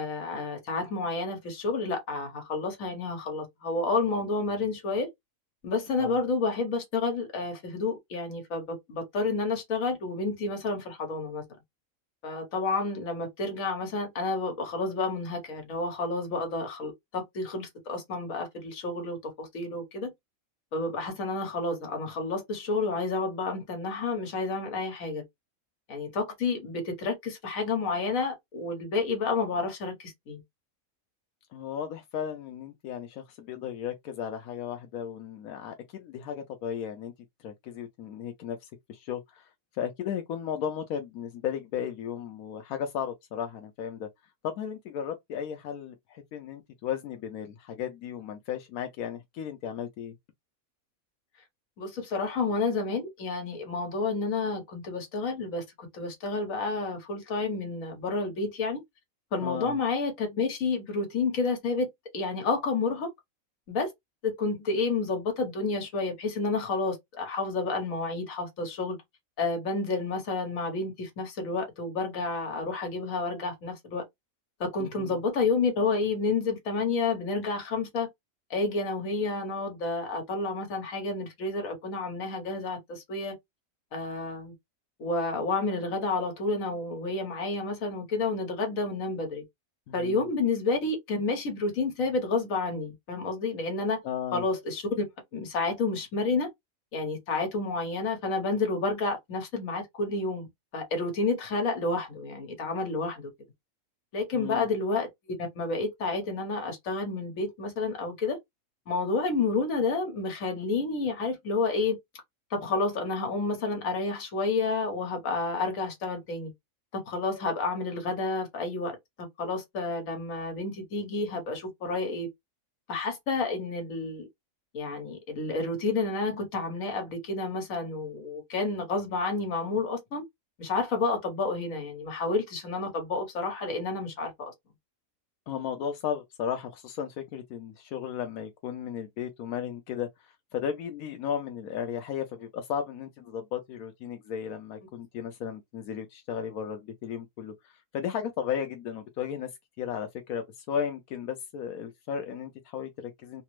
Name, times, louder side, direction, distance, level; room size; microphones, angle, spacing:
voice 1, 0.0-5.1 5.6-11.4 12.2-20.1 20.7-25.2 25.9-30.4 51.8-58.8 59.3-61.9 62.1-63.1 63.7-63.9 64.2-69.0 69.4-74.0 74.6-78.1 78.5-83.3 83.9-84.5 85.0-89.4 89.9-94.0 94.3-96.5 96.9-103.3 104.1-105.1 105.4-108.4 108.9-112.0 112.5-116.5 116.9-122.3 122.9-124.3 124.7-130.2 130.6-134.5, left 3 dB, 70° left, 1.4 m, -30 dB
voice 2, 31.5-37.1 37.4-44.1 44.4-50.1 59.4-59.8 74.8-75.2 89.9-90.2 94.0-94.4 104.3-104.7 135.5-149.5 149.8-153.4, left 8 dB, 90° left, 1.1 m, -35 dB
3.3 x 2.0 x 3.0 m
omnidirectional pair, 1.5 m